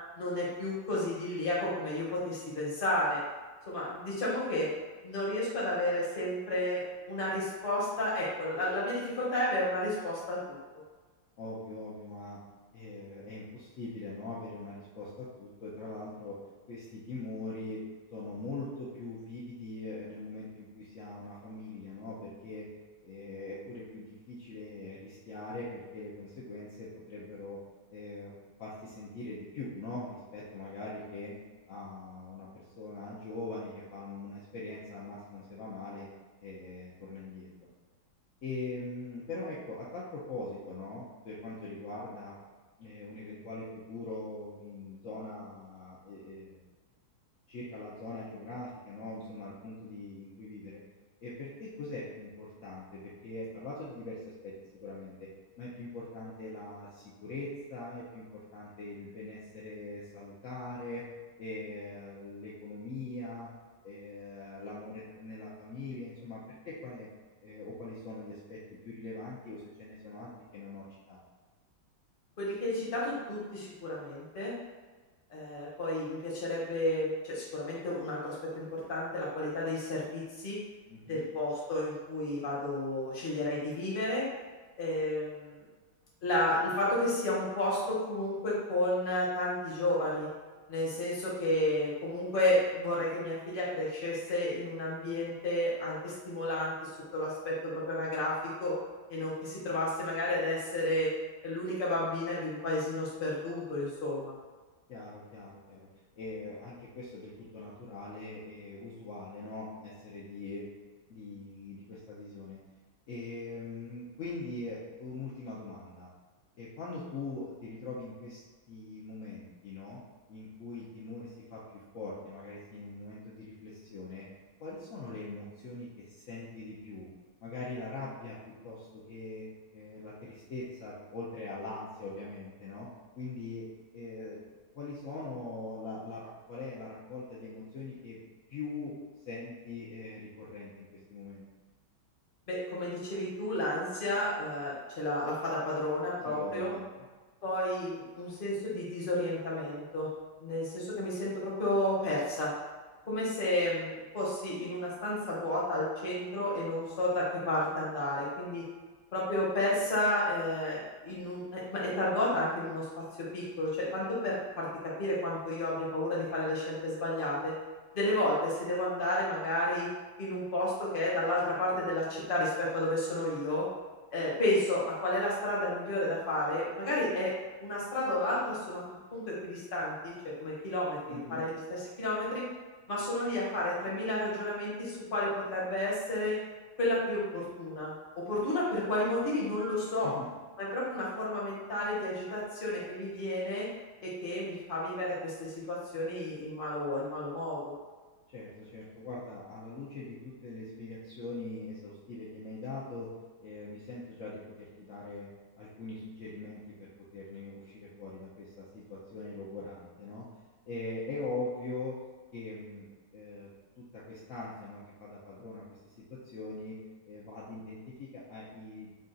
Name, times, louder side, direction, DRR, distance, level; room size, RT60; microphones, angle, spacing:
voice 1, 0.2-3.2 3.7-4.7 5.0-10.6 72.4-74.5 75.3-80.6 81.1-84.3 84.8-85.5 86.2-90.3 90.7-98.8 99.1-101.1 101.4-104.3 142.5-146.7 147.4-150.1 150.4-152.5 153.1-158.6 159.1-167.5 167.9-169.9 170.2-173.7 174.1-177.3 177.6-178.8 179.1-182.5 182.9-186.4 186.8-190.1 190.6-193.7 194.0-197.7, left 1 dB, 40° left, -6 dB, 0.9 m, -32 dB
voice 2, 11.4-12.4 12.7-16.4 16.7-17.8 18.1-22.7 23.0-27.6 27.9-28.3 28.6-31.4 31.7-36.1 36.4-37.5 38.4-42.4 42.8-46.6 47.5-50.8 51.2-54.5 54.8-55.3 55.6-61.0 61.4-63.5 63.8-67.1 67.4-71.2 80.9-81.3 104.9-105.9 106.1-110.6 111.1-112.6 113.1-116.1 116.6-118.4 118.7-120.0 120.3-124.3 124.6-127.1 127.4-129.5 129.7-132.9 133.2-133.7 133.9-134.4 134.7-138.2 138.5-139.0 139.3-141.4 146.2-147.1 181.1-181.5 190.0-190.2 198.3-203.1 203.4-205.3 205.6-210.2 210.7-212.0 212.3-213.5 213.8-216.8 217.1-219.1, left 3 dB, 70° left, -7 dB, 0.7 m, -42 dB
3.9 x 2.4 x 3.8 m, 1.4 s
omnidirectional pair, 2.1 m